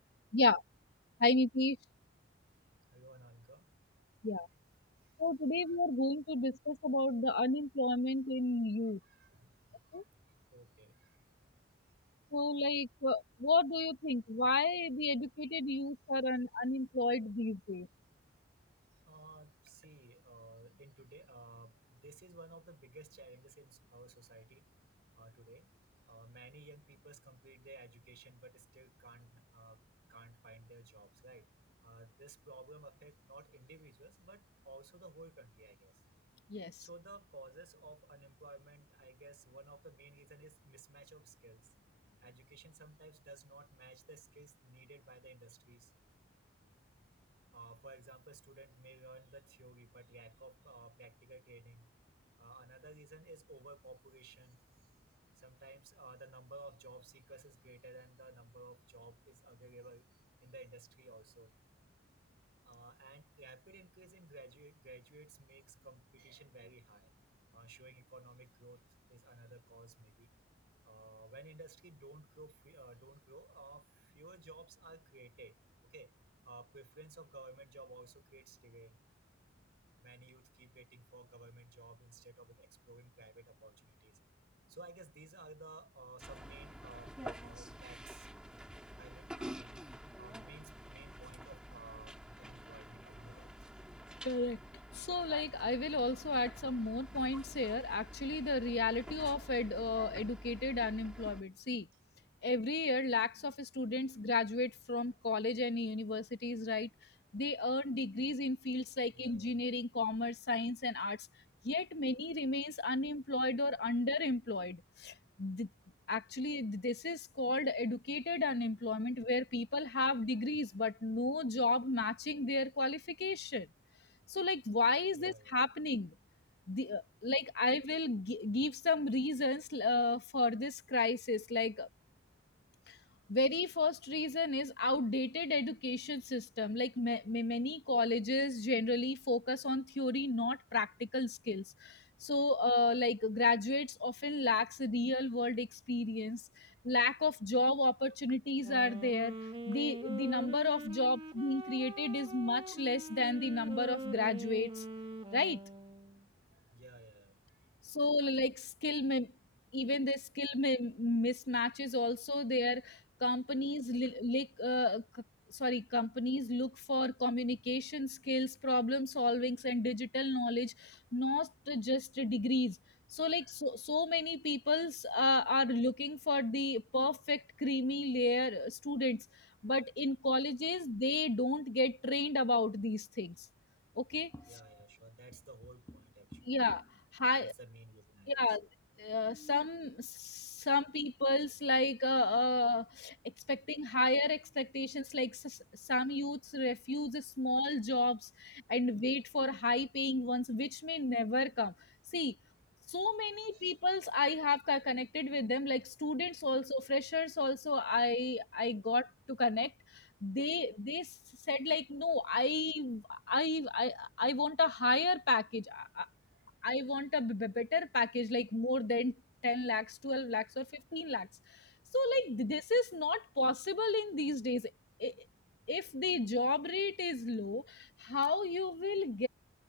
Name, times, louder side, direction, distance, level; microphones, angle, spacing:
voice 1, 1.2-1.8 4.2-4.5 5.2-9.0 9.9-10.0 12.3-17.9 36.5-36.7 94.2-94.6 94.9-101.9 102.4-106.9 107.3-111.3 111.6-115.1 115.4-115.7 116.1-123.7 124.3-126.1 126.7-131.9 132.9-133.0 133.3-146.4 146.8-149.3 149.7-154.8 155.3-155.6 157.9-159.3 159.7-165.0 165.6-172.8 173.1-179.2 179.6-183.3 184.0-184.3 186.5-186.8 187.1-187.5 188.3-188.7 189.0-193.1 193.5-195.6 195.9-201.7 202.1-202.3 202.9-211.1 211.5-216.1 216.6-219.1 219.4-221.3 221.9-224.7 225.0-225.1 225.7-229.3, left 3 dB, 60° left, 1.0 m, -32 dB
voice 2, 2.9-3.7 5.0-5.2 5.6-5.8 8.8-10.1 10.5-11.4 19.0-24.7 25.2-25.7 26.1-29.8 30.1-31.5 31.8-35.9 36.8-41.7 42.2-45.9 47.5-51.9 52.4-54.6 55.4-60.1 60.4-61.5 62.6-67.1 67.5-68.8 69.1-70.3 70.9-75.5 75.8-76.1 76.4-79.0 80.0-84.2 84.7-88.3 89.0-89.8 90.2-93.7 101.9-102.0 103.4-103.6 109.1-109.5 120.3-120.9 125.1-125.6 146.6-146.8 148.1-148.2 149.7-149.8 151.8-152.1 156.5-157.4 164.1-164.2 173.2-173.5 179.6-179.7 180.7-180.8 184.4-186.6 187.4-188.5 203.5-203.7 216.3-216.7 220.7-220.8 227.7-227.9, right 2 dB, 60° right, 6.2 m, -55 dB
sound 1, 86.2-101.4, equal, 5° right, 2.3 m, -50 dB
Wind instrument woodwind instrument, 148.5-156.2, right 1 dB, 30° right, 1.6 m, -44 dB
sound 2, 184.1-185.0 185.3-187.1 187.8-187.9 188.1-188.2 188.9-189.9 191.6-191.7 192.2-192.7 193.1-193.2 193.7-194.6, equal, 15° left, 5.9 m, -57 dB
head